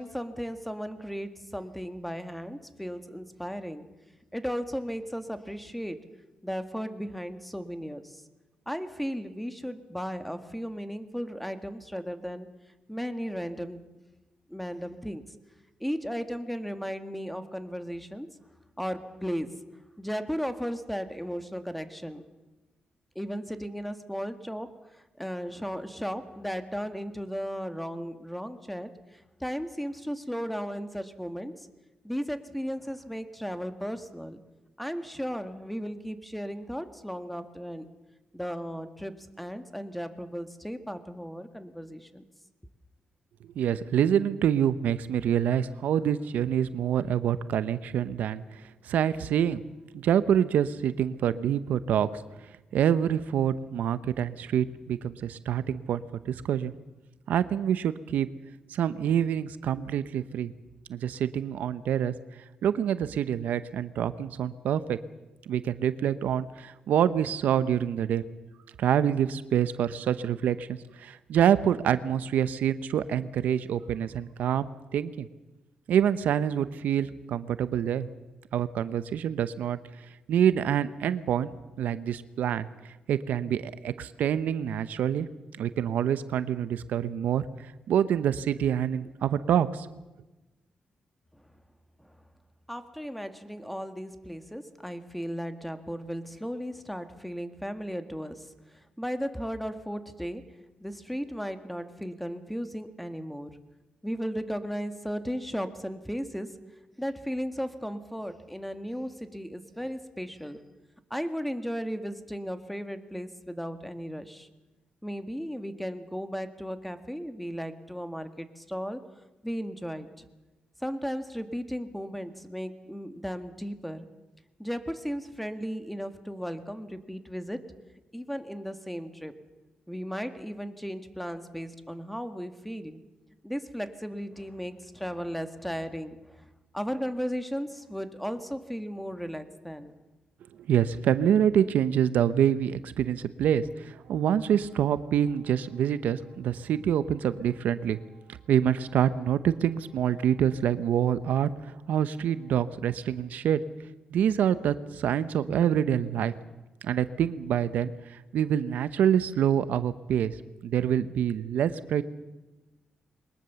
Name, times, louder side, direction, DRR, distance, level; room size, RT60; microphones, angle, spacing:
voice 1, 0.0-3.9 4.3-6.0 6.4-8.2 8.6-12.5 12.9-13.8 14.5-15.2 15.8-18.3 18.8-19.5 20.0-22.2 23.1-31.7 32.0-34.4 34.8-37.9 38.3-42.2 92.0-92.1 92.7-100.5 100.8-103.5 104.0-106.5 107.0-110.6 111.1-114.5 115.0-119.0 119.4-120.2 120.8-124.1 124.6-127.6 128.1-129.3 129.9-133.0 133.4-136.4 136.7-139.9, equal, 5° left, 9 dB, 1.8 m, -35 dB
voice 2, 43.6-49.6 49.9-52.2 52.7-56.7 57.3-58.3 58.7-60.5 60.9-62.1 62.6-65.0 65.5-68.2 68.8-75.3 75.9-78.1 78.5-79.8 80.3-81.5 81.8-85.3 85.6-87.4 87.9-89.9 140.6-148.0 148.5-153.6 154.1-156.3 156.8-162.0, right 9 dB, 85° right, 14 dB, 0.8 m, -26 dB
22.0 x 20.0 x 7.0 m, 1.1 s
cardioid pair, 75°, 3 cm